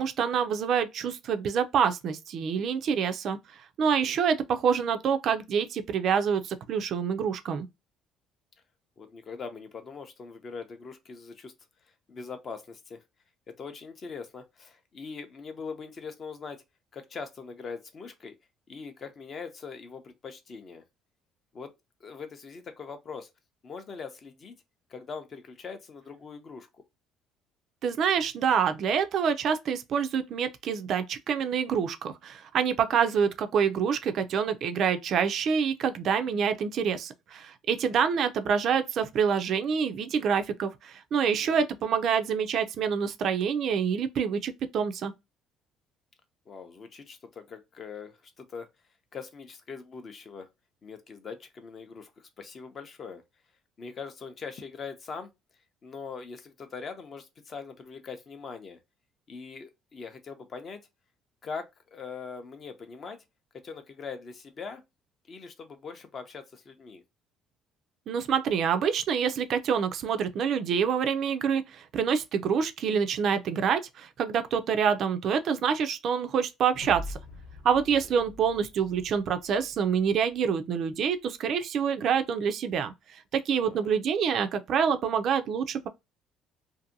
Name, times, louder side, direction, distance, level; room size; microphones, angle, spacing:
voice 1, 0.0-3.4 3.8-7.7 27.8-45.1 68.1-77.2 77.6-85.9, right 7 dB, 45° right, 0.3 m, -27 dB
voice 2, 3.9-4.2 9.0-11.5 12.1-13.0 13.5-16.6 16.9-18.3 18.7-20.8 21.5-21.7 22.0-23.3 23.6-24.6 24.9-26.7 37.9-38.0 41.3-41.6 46.5-48.7 49.1-50.5 50.8-53.2 53.8-55.3 55.8-58.8 59.3-60.8 61.4-61.7 61.9-63.2 63.6-64.8 65.3-67.0 83.5-83.9, left 5 dB, 30° left, 0.5 m, -42 dB
sound 1, 76.8-80.1, left 1 dB, 65° left, 0.8 m, -44 dB
2.6 x 2.5 x 2.5 m
cardioid pair, 175°, 0 cm